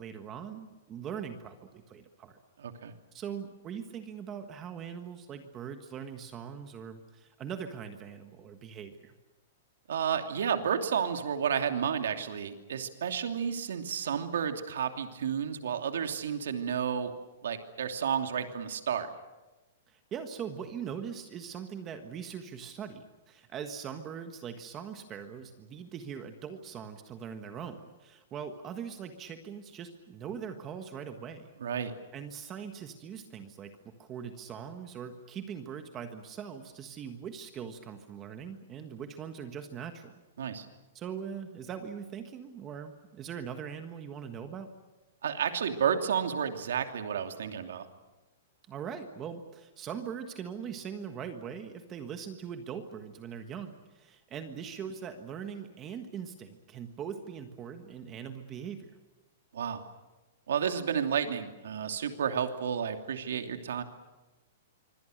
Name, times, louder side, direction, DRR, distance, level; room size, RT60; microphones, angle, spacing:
voice 1, 0.0-2.4 3.1-9.1 19.9-31.5 32.1-40.1 40.9-44.7 48.7-59.0, right 7 dB, 15° right, 7 dB, 1.4 m, -41 dB
voice 2, 2.6-2.9 9.9-17.1 17.4-19.1 31.6-31.9 40.4-40.7 45.2-47.9 59.5-59.8 60.5-63.8, right 7 dB, 80° right, 6 dB, 2.8 m, -31 dB
26.5 x 25.0 x 6.6 m, 1.1 s
hypercardioid pair, 175°, 0 cm